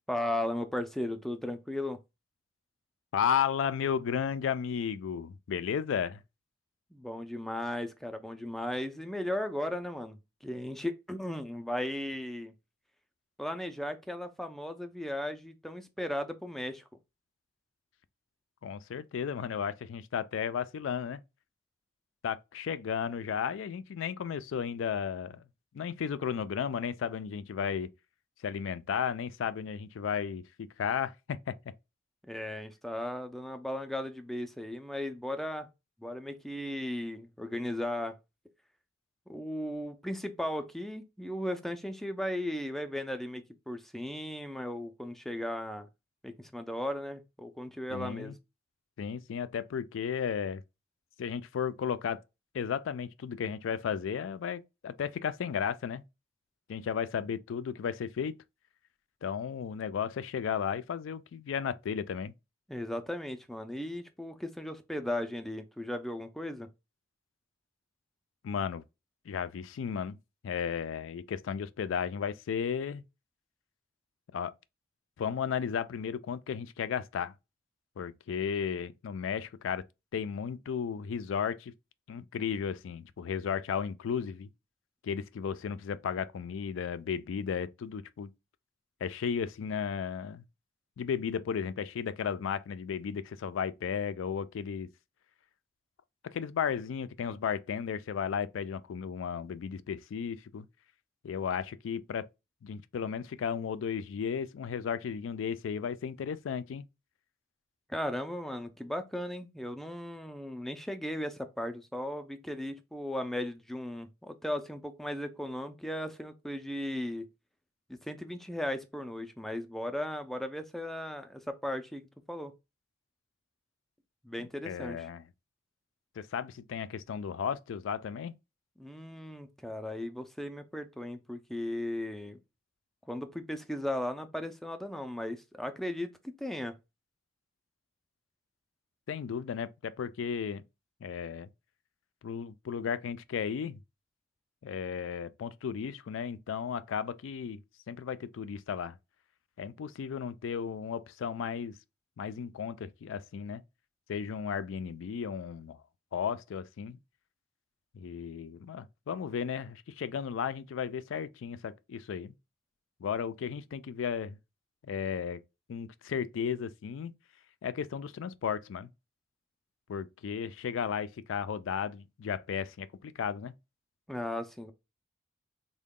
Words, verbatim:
Fala, meu parceiro, tudo tranquilo? Fala, meu grande amigo. Beleza? Bom demais, cara, bom demais. E melhor agora, né, mano? Que a gente vai planejar aquela famosa viagem tão esperada pro México. Com certeza, mano. Eu acho que a gente tá até vacilando, né? Tá chegando já e a gente nem começou ainda, nem fez o cronograma, nem sabe onde a gente vai se alimentar, nem sabe onde a gente vai ficar. É, a gente tá dando uma balangada de beiça aí, mas bora, bora meio que organizar o principal aqui e o restante a gente vai, vai vendo ali meio que por cima, ou quando chegar meio que em cima da hora, né? Ou quando tiver lá Sim, mesmo. sim, sim, até porque eh, se a gente for colocar exatamente tudo que a gente vai fazer, eh, vai até ficar sem graça, né? A gente já vai saber tudo o que vai ser feito. Então, o negócio é chegar lá e fazer o que vier na telha também. Exatamente, mano. E, tipo, questão de hospedagem ali, tu já viu alguma coisa? Mano, já vi sim, mano. É, e questão de hospedagem vai ser. Ó, vamos analisar primeiro quanto que a gente quer gastar. Porque no México, cara, tem muito resort incrível, assim. Tipo, resort all inclusive. Aqueles que você não precisa pagar comida, bebida, é tudo, tipo, é cheio assim na. De bebida, por exemplo, é cheio daquelas máquinas de bebida que você só vai e pega, ou aqueles. Aqueles barzinhos que tem os bartenders, você vai lá e pede uma, comi- uma bebida específica. Eu acho que pra gente pelo menos ficar um ou dois dias, um resortzinho desse aí vai ser interessante, hein? Caramba, mano, que bacana, hein? Eu não nem cheguei a ver essa parte, eu só vi que ali, tipo, a média de um hotel assim um pouco mais econômico ia ser uma coisa de, de cento e vinte reais por noite, mas bora, bora ver essa, essa parte aí que tu falou. Bem interessante. É, você sabe se tem a questão do hostels lá também? Hum, cara, aí você me apertou, hein? Porque quando eu fui pesquisar lá não apareceu nada não, mas acredito que tenha. Sem dúvida, né? Até porque é, pro, pro lugar que a gente quer ir, é ponto turístico, né? Então acaba que sempre vai ter turista lá. É impossível não ter uma opção mais, mais em conta que- assim, né? Seja um Airbnb, um hostel, assim. E ma- vamos ver, né? Acho que chegando lá a gente vai ver certinho essa, isso aí. Agora, o que a gente tem que ver é, é, com certeza, assim, é a questão dos transportes, mano. Porque chegar lá e ficar rodado de a pé, assim, é complicado, né? Ah, sim.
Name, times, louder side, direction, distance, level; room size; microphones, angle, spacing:
voice 1, 0.1-2.0 6.9-12.5 13.4-16.8 32.3-35.7 36.0-38.2 39.3-45.9 46.2-48.3 62.7-66.7 107.9-117.3 118.0-122.5 124.2-125.1 128.8-132.4 133.1-136.8 174.1-174.7, left 1 dB, ahead, 0.3 m, -36 dB
voice 2, 3.1-6.2 18.6-21.2 22.2-25.5 25.7-27.9 28.4-31.5 47.9-48.3 49.0-50.6 51.2-52.2 52.5-56.0 56.7-58.3 59.2-62.3 68.4-68.8 69.3-70.2 70.4-73.0 74.3-74.5 75.2-77.3 78.0-79.8 80.1-81.7 82.1-84.5 85.0-88.3 89.0-90.4 91.0-94.9 96.2-100.7 101.2-102.3 102.6-106.9 124.4-125.2 126.2-128.3 139.1-140.6 141.0-141.5 142.2-143.8 144.6-147.6 147.9-149.0 149.6-151.8 152.2-153.6 154.1-155.8 156.1-157.0 157.9-162.3 163.0-164.4 164.8-165.4 165.7-167.1 167.6-168.9 169.9-173.5, left 7 dB, 80° left, 0.3 m, -34 dB
3.7 x 2.2 x 3.6 m
head